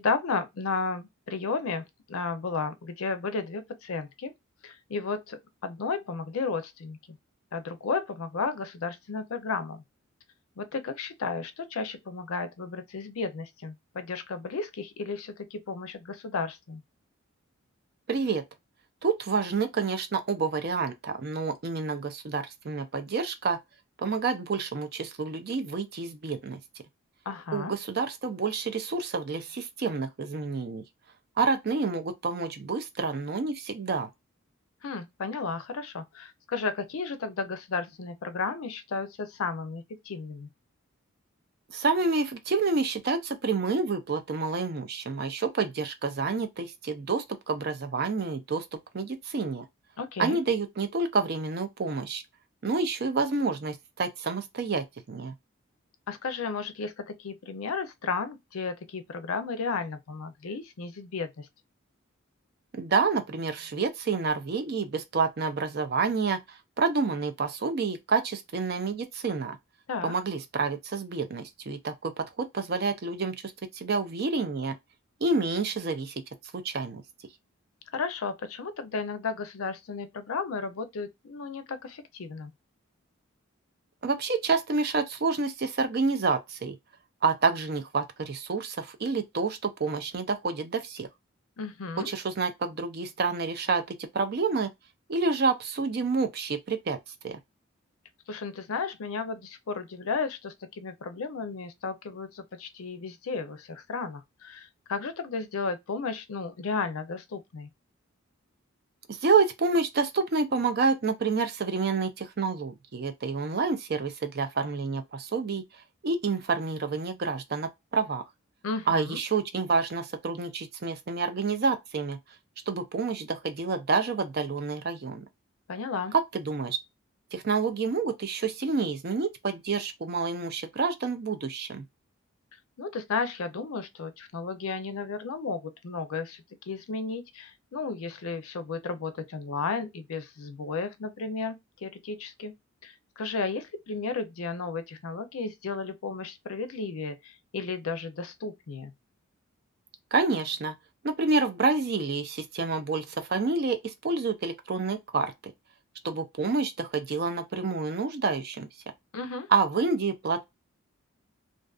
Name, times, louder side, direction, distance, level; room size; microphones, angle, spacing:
voice 1, 0.0-4.3 4.6-7.2 7.5-9.8 10.6-16.8 27.3-27.7 34.8-40.5 50.0-50.4 56.1-61.5 69.9-70.1 77.9-82.5 91.6-92.1 98.3-107.7 118.6-119.2 125.7-126.1 132.8-141.6 141.8-142.5 142.8-148.9 159.1-159.5, left 4 dB, 90° left, 0.5 m, -33 dB
voice 2, 18.1-18.4 19.0-23.6 24.0-26.6 27.5-30.8 31.4-34.1 41.7-49.6 50.2-52.2 52.6-55.3 62.8-69.6 70.0-73.4 73.7-74.8 75.2-76.1 76.5-77.0 84.0-86.8 87.2-91.1 92.0-94.7 95.1-97.0 97.2-97.4 109.1-115.6 116.0-118.2 118.9-122.2 122.7-125.2 126.1-126.8 127.3-131.8 150.1-150.8 151.0-155.3 156.0-158.7 159.5-160.4, right 4 dB, 50° right, 0.5 m, -28 dB
2.5 x 2.4 x 2.3 m
head